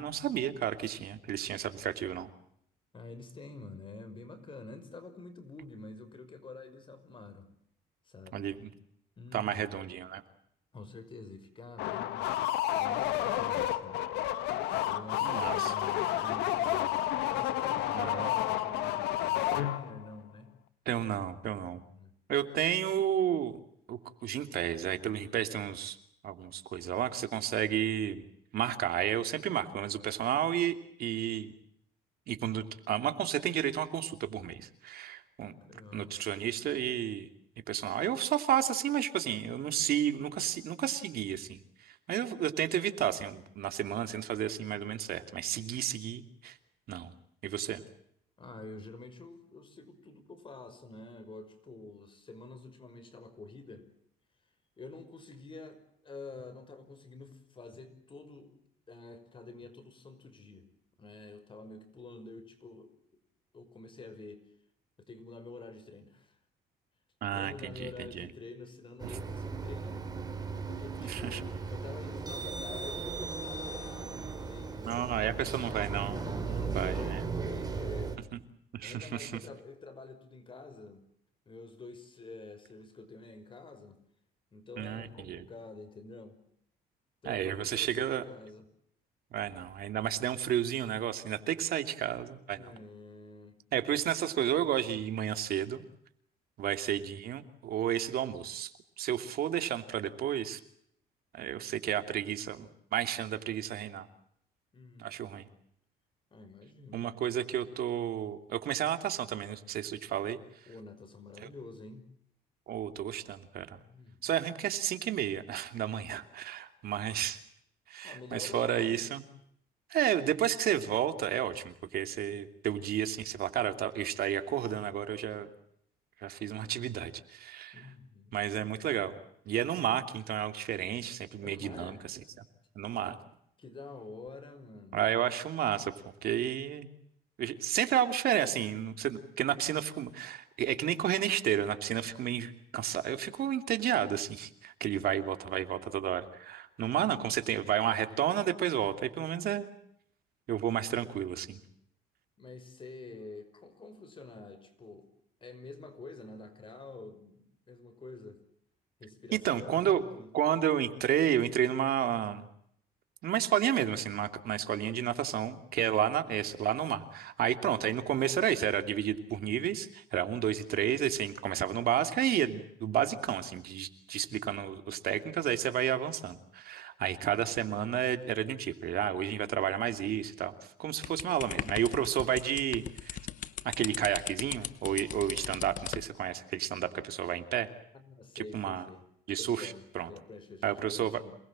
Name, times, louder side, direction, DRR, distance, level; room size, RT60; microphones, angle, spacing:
voice 1, 0.0-2.3 8.3-8.7 9.3-10.2 15.2-15.7 17.9-18.3 20.9-21.8 22.3-23.6 23.9-26.0 26.2-28.2 28.5-30.7 31.0-31.5 32.3-35.5 35.9-37.3 37.7-46.5 46.9-47.1 47.4-47.8 67.2-68.3 71.1-71.4 74.9-76.2 76.7-77.2 78.7-79.3 84.8-85.4 87.2-88.2 89.3-92.6 93.7-95.8 96.6-98.7 99.0-100.6 101.3-104.1 105.0-105.5 106.9-110.4 112.7-113.8 114.2-117.4 117.9-119.2 119.9-125.5 126.2-127.9 128.3-129.2 129.5-132.2 132.8-133.2 134.9-135.9 136.2-136.9 137.4-149.7 150.5-151.6 159.3-160.0 160.3-162.5 163.2-180.5 180.8-183.2 183.6-187.7 188.3-188.9 189.3-190.1 190.6-191.1, right 10 dB, 65° right, 8 dB, 2.9 m, -31 dB
voice 2, 2.9-7.5 8.0-8.5 9.2-9.7 10.7-12.4 12.8-14.0 14.7-17.0 17.3-20.5 21.7-22.1 35.4-36.1 48.4-53.9 54.8-58.5 58.9-60.7 61.0-62.9 63.5-64.5 65.0-66.4 67.3-70.1 70.7-75.5 76.3-78.2 78.8-81.0 81.5-84.0 84.5-86.4 87.2-88.6 92.5-93.5 104.7-105.4 106.3-107.1 110.7-112.1 113.8-114.5 118.0-119.1 122.2-122.4 126.5-127.0 127.7-128.3 131.4-132.0 133.6-135.0 152.4-155.1 155.4-158.4 159.0-160.3 165.9-166.1 174.3-174.5 187.9-189.0 189.4-191.3, left 3 dB, 30° left, 10 dB, 5.7 m, -48 dB
sound 1, 11.8-20.1, left 13 dB, 80° left, 1.8 m, -31 dB
sound 2, 69.0-78.2, right 4 dB, 25° right, 5.1 m, -37 dB
sound 3, 181.0-186.1, left 10 dB, 50° left, 1.1 m, -38 dB
28.0 x 20.5 x 7.7 m, 0.70 s
cardioid pair, 110°, 17 cm